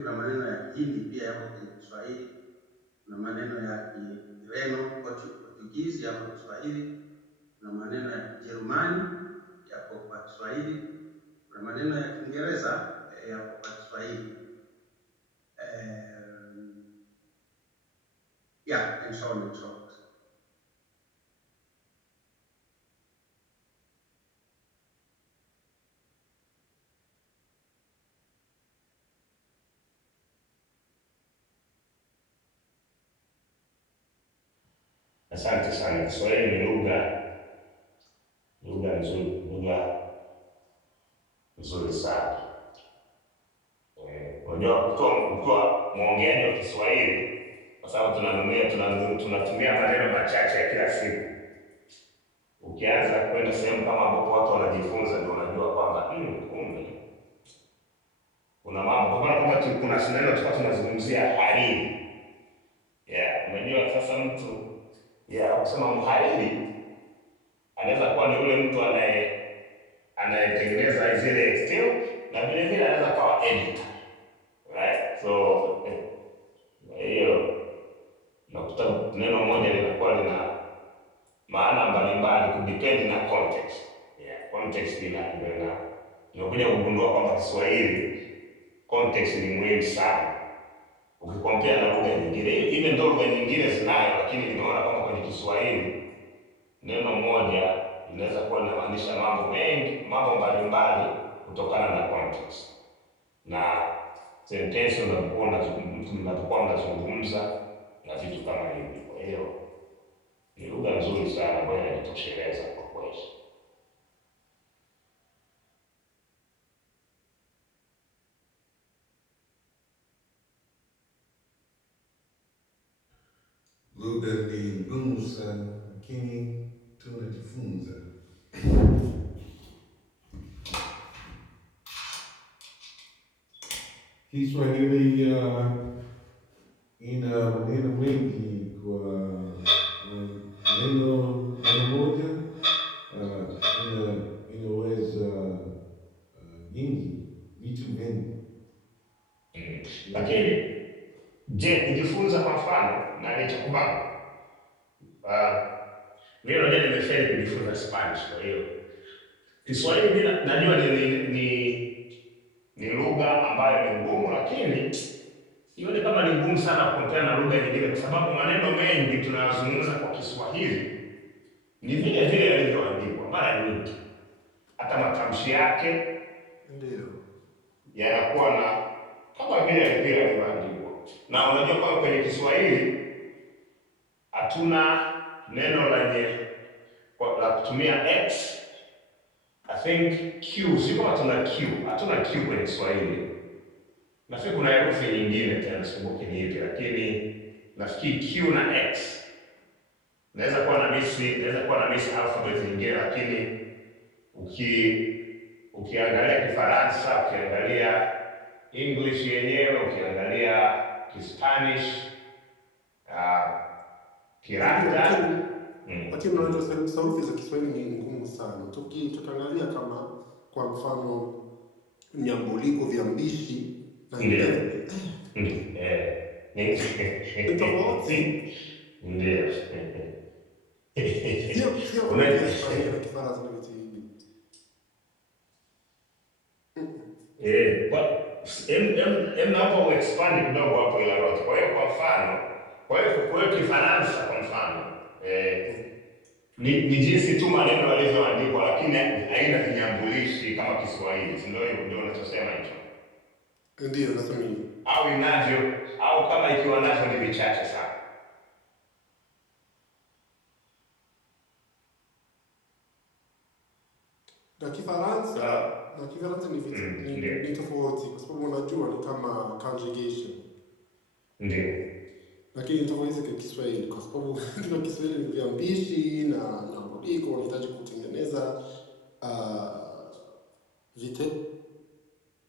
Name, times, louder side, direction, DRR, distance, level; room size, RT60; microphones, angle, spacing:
voice 1, 0.0-2.3 3.1-5.3 5.6-6.9 7.6-9.0 9.7-10.7 11.5-12.8 13.1-14.3 15.6-16.8 18.7-19.7, right 1 dB, 65° right, -10 dB, 0.9 m, -34 dB
voice 2, 35.3-37.1 38.6-39.9 41.6-42.4 44.0-45.7 45.9-47.2 47.8-51.1 52.6-56.9 58.6-61.9 63.1-64.5 65.3-66.5 67.8-69.3 70.2-73.8 74.6-75.6 75.8-76.0 76.9-77.4 78.5-80.5 81.5-83.8 84.2-85.7 86.3-88.0 88.9-90.3 91.2-95.9 96.8-97.7 98.0-101.1 101.6-102.6 103.4-103.8 104.5-107.4 108.0-109.4 110.6-112.7 112.9-113.2 149.5-150.5 151.5-154.0 155.2-155.5 156.4-158.6 159.0-159.1 159.6-161.7 162.8-165.0 165.8-170.8 171.8-173.8 174.9-175.9 177.9-178.8 179.3-180.7 181.3-182.8 184.3-185.0 185.5-186.3 187.2-188.5 189.7-193.2 194.3-197.1 197.8-199.2 200.3-203.4 204.3-204.9 205.7-208.0 208.7-210.8 211.1-212.0 213.1-213.5 214.4-215.1 215.8-216.1 216.4-216.5 224.2-224.5 225.3-225.5 225.7-226.1 226.5-226.9 227.2-227.4 229.0-230.1 231.0-231.6 232.1-232.8 237.4-238.0 238.4-242.4 242.9-244.8 245.2-245.6 246.6-252.8 254.8-255.6 256.0-257.9 265.4-265.6 266.7-267.3 271.4-271.7, equal, 35° right, -10 dB, 1.2 m, -25 dB
voice 3, 123.9-126.5 127.0-128.0 128.5-129.1 129.4-129.7 130.3-131.3 131.9-132.2 132.6-132.9 134.3-136.1 137.0-139.6 140.0-140.4 140.7-142.4 143.1-144.2 144.5-145.7 146.3-147.2 147.6-148.2 150.0-150.3, left 1 dB, 40° left, -7 dB, 0.9 m, -28 dB
Clock, 139.6-139.8 140.6-140.8 141.6-141.9 142.2-142.3 142.6-142.8 143.6-143.8, left 1 dB, 15° left, 1.1 m, -22 dB
voice 4, 176.6-177.2 214.6-215.4 216.1-220.1 220.6-221.3 222.1-223.7 224.1-225.2 226.7-227.0 227.5-228.3 231.5-234.0 236.8-237.0 245.6-245.8 253.8-254.6 264.6-265.6 265.9-270.3 272.5-278.8 279.2-280.3 281.0-281.3, left 3 dB, 90° left, 2 dB, 0.4 m, -30 dB
2.5 x 2.1 x 2.6 m, 1.4 s
head